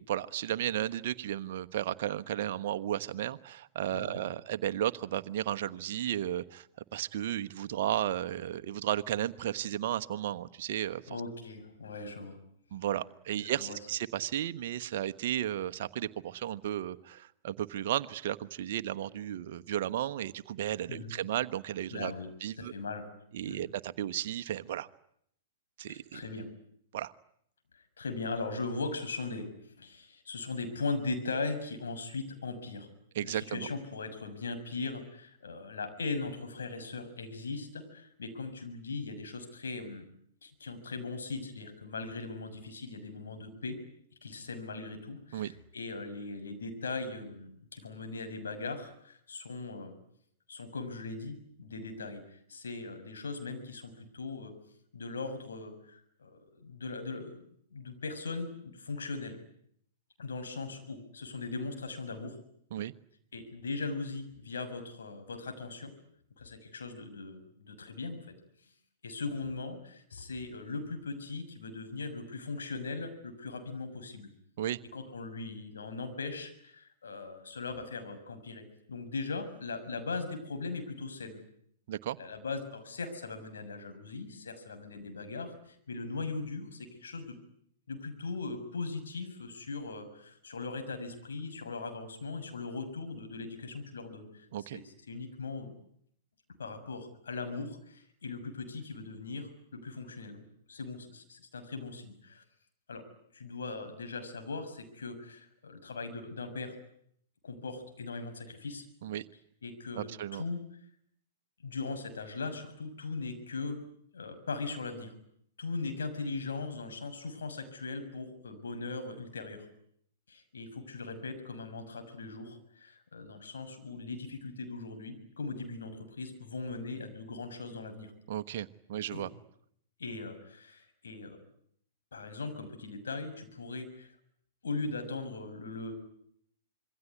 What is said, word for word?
Voilà, si jamais il y en a un des deux qui vient me faire un câlin un câlin à moi ou à sa mère, heu et beh, l'autre va venir en jalousie, heu, parce qu'il voudra, heu, il voudra le câlin précisément à ce moment, tu sais, heu, forcément. OK, ouais, je vois. Voilà et Je hier, c'est vois, ce qui s'est passé, mais ça a été, heu, ça a pris des proportions un peu, un peu plus grandes puisque là, comme je te disais, il l'a mordu, heu, violemment et du coup, beh, elle, elle a eu très mmh. mal, donc elle a eu une Bah, réaction oui, ça vive fait mal. et Mmh. elle l'a tapé aussi, enfin voilà. C'est Très bien, voilà. très bien. Alors je vois que ce sont des ce sont des points de détail qui ensuite empirent. La Exactement. situation pourrait être bien pire, heu, la haine entre frères et sœurs existe, mais comme tu le dis, il y a des choses très, hem, qui qui ont de très bons signes. C'est-à-dire que malgré les moments difficiles, il y a des moments de paix et qu'ils s'aiment malgré tout Oui, et heu, les les détails, hem, qui vont mener à des bagarres sont, heu, sont comme je l'ai dit, des détails. C'est, heu, des choses même qui sont plutôt, heu, de l'ordre, heu de la de de personnes fonctionnelles. Dans le sens où ce sont des démonstrations d'amour oui, et des jalousies via votre, heu, votre attention. Donc ça, c'est quelque chose de de de très bien, en fait. Et secondement, c'est, heu, le plus petit qui veut devenir le plus fonctionnel, le plus rapidement possible. oui, Et quand on lui en empêche, heu, cela va faire, heu, qu'empirer. Donc déjà, la la base des problèmes est plutôt saine. d'accord. La la base alors certes, ça va mener à de la jalousie, certes, ça va mener à des bagarres, mais le noyau dur, c'est quelque chose de de plutôt, heu, positif, sur, heu, sur leur état d'esprit, sur leur avancement et sur le retour de de l'éducation que tu leur donnes. OK. C'est c'est c'est uniquement par rapport à l'amour et le plus petit qui veut devenir le plus fonctionnel. Donc c'est bon, c'est c'est c'est un très bon signe. Alors, tu dois déjà le savoir, c'est que, heu, le travail de d'un père comporte énormément de sacrifices Oui, et que absolument. tout durant cet âge-là, surtout, tout n'est que, heu, pari sur l'avenir. Tout n'est qu'intelligence dans le sens souffrance actuelle pour, heu, bonheur ultérieur. Et il faut que tu le répètes comme un mantra tous les jours, heu, dans le sens où les difficultés d'aujourd'hui, comme au début d'une entreprise, vont mener à de grandes choses dans l'avenir. OK, oui, je vois. Et et heu et heu, par exemple, comme petit détail, tu pourrais, au lieu d'attendre le le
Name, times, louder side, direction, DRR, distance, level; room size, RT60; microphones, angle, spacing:
voice 1, 0.1-6.7 6.9-11.2 12.7-22.1 22.4-22.7 23.3-24.9 25.8-26.2 26.9-27.1 33.1-33.7 45.3-45.5 62.7-62.9 74.6-74.8 81.9-82.2 94.5-94.8 109.0-109.3 109.9-110.4 128.3-129.3, right 11 dB, 55° right, 10 dB, 1.2 m, -34 dB
voice 2, 11.1-12.4 13.3-13.8 20.9-21.1 21.9-22.3 22.6-23.1 23.5-23.6 25.9-26.5 27.7-29.5 29.8-32.9 33.2-40.0 40.4-43.8 44.2-50.0 50.5-54.5 54.9-57.4 57.7-59.4 60.2-62.4 63.3-65.9 66.4-68.2 69.0-74.3 74.9-81.4 82.2-87.4 87.9-94.5 94.7-95.7 96.6-102.4 102.9-103.1 103.3-106.7 107.4-108.8 109.6-110.6 111.6-113.8 114.1-115.1 115.6-119.7 120.3-128.1 129.1-129.2 130.0-131.4 132.1-134.1 134.6-135.9, left 3 dB, 70° left, 7 dB, 6.3 m, -39 dB
26.5 x 23.0 x 9.7 m, 0.70 s
figure-of-eight pair, 110°, 0 cm